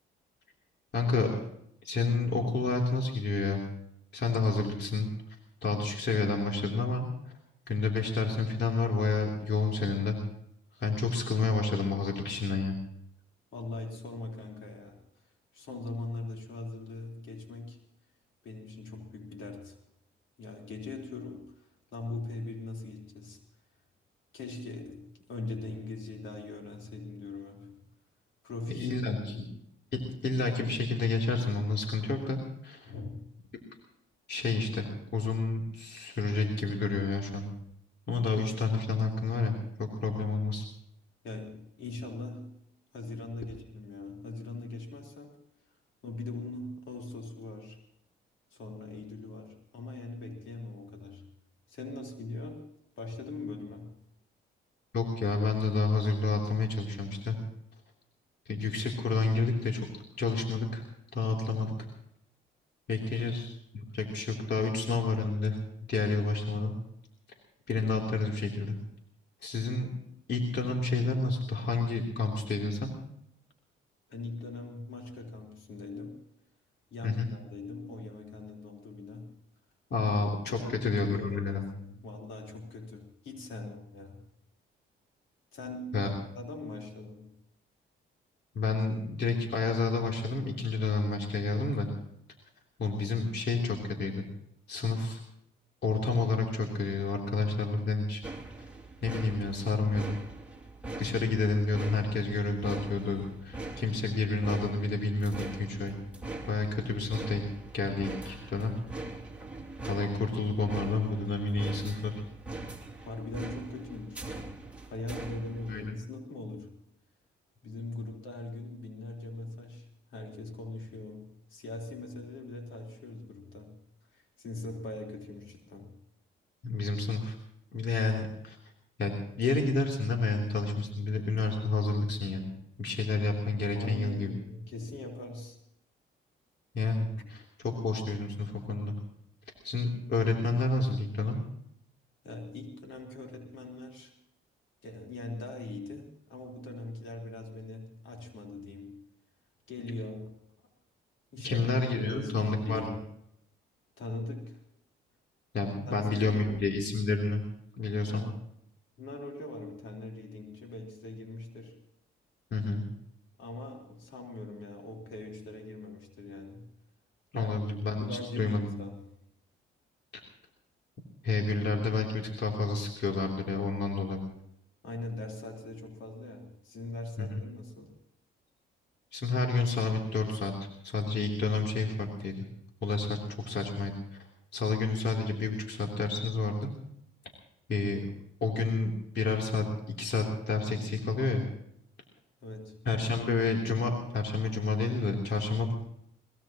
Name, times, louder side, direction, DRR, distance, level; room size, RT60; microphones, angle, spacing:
voice 1, 0.9-1.3 1.8-3.6 4.1-5.1 5.6-7.1 7.7-10.2 10.8-12.8 28.7-29.4 29.9-32.9 34.3-37.5 38.1-40.6 54.9-57.4 58.5-59.8 60.2-60.8 61.1-61.7 62.9-63.5 63.9-65.6 65.9-66.7 67.7-68.7 69.4-69.9 70.3-72.9 77.0-77.3 79.9-81.6 85.9-86.1 88.6-91.9 92.8-94.2 94.7-95.2 95.8-98.2 99.0-100.2 101.0-106.0 106.5-107.4 107.7-108.8 109.9-112.1 115.7-115.8 126.6-127.4 127.7-128.6 129.0-132.5 132.8-134.3 136.7-138.9 139.6-141.4 151.4-153.0 155.5-157.4 157.8-158.2 162.5-162.8 167.3-168.1 168.4-168.7 171.2-174.2 177.2-177.3 179.1-180.5 180.8-182.4 182.8-183.2 183.5-183.9 184.5-186.7 187.7-188.0 188.4-191.4 192.9-195.7, left 3 dB, 60° left, 0 dB, 3.4 m, -30 dB
voice 2, 13.5-15.0 15.5-17.8 18.4-19.8 20.4-23.4 24.3-27.8 28.4-29.0 29.3-29.6 32.9-33.3 41.2-42.6 42.9-45.4 46.0-47.8 48.5-51.2 51.7-52.7 53.0-54.0 63.1-63.3 74.1-76.2 76.9-79.4 80.0-80.1 80.5-84.2 85.5-87.4 113.0-114.6 114.9-116.7 117.6-123.8 124.1-125.9 133.7-135.6 137.2-137.3 142.2-144.1 144.8-149.0 149.7-150.4 151.3-151.7 152.0-153.0 154.0-154.6 155.9-156.7 158.1-158.4 159.0-161.8 163.4-166.7 167.3-167.6 168.0-169.1 174.8-177.9 192.4-192.8, left 2 dB, 75° left, 1 dB, 4.2 m, -41 dB
sound 1, 98.2-115.9, right 2 dB, 5° right, 2.7 m, -42 dB
22.5 x 20.5 x 3.0 m, 0.72 s
cardioid pair, 90°, 20 cm